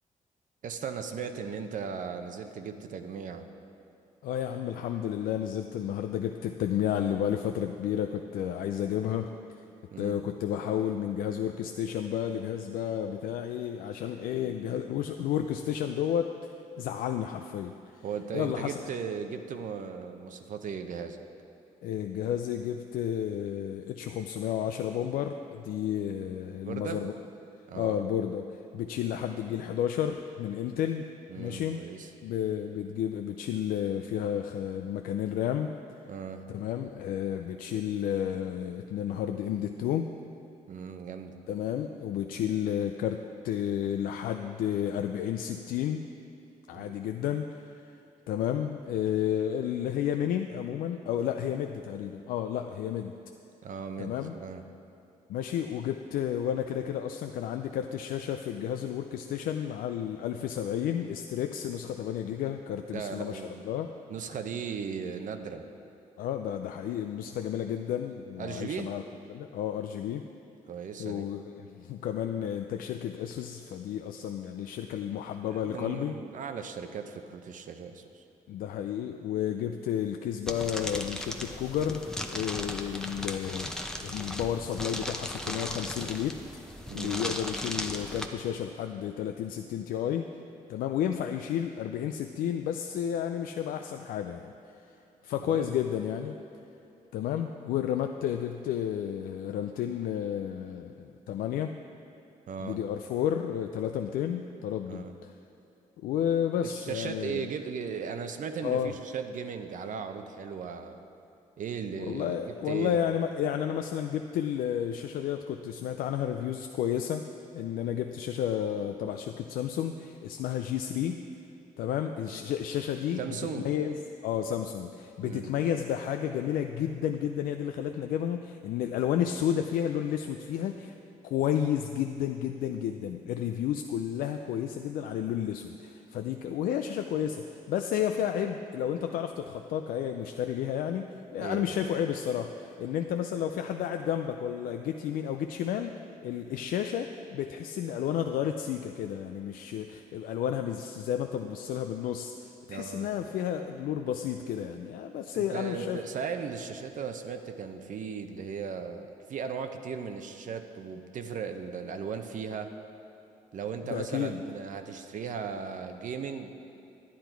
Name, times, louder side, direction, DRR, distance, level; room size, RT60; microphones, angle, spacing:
voice 1, 0.6-3.5 9.9-10.3 18.0-21.2 26.6-27.0 27.7-28.0 31.3-32.1 36.1-36.4 40.7-41.3 46.7-47.1 53.6-54.6 62.9-63.6 64.1-65.6 68.4-68.9 70.7-71.3 75.4-78.2 86.9-87.3 95.5-95.7 102.5-102.8 104.9-105.1 106.6-111.0 111.6-113.0 122.2-122.4 123.2-123.7 125.2-125.5 141.4-141.9 152.7-153.1 155.3-162.7 163.5-166.5, right 6 dB, 65° right, 7 dB, 0.7 m, -37 dB
voice 2, 4.2-9.6 10.0-16.5 16.8-18.0 18.3-18.9 21.8-27.1 27.7-31.1 31.4-31.8 32.2-35.7 36.5-40.1 41.5-46.0 46.7-48.0 48.3-53.1 54.0-54.3 55.3-63.9 66.2-69.0 69.3-70.2 71.0-76.2 78.5-83.7 84.0-86.4 86.9-90.3 90.7-94.5 95.2-96.4 97.1-101.7 102.6-105.3 106.0-107.5 108.6-108.9 112.1-117.2 117.5-121.2 121.8-123.2 123.6-124.0 124.2-130.9 131.2-145.9 146.2-156.0 163.8-164.4, left 9 dB, 90° left, 6 dB, 0.4 m, -31 dB
sound 1, 80.5-88.3, left 1 dB, 5° left, 0.8 m, -37 dB
10.5 x 10.0 x 4.5 m, 2.8 s
cardioid pair, 85°, 14 cm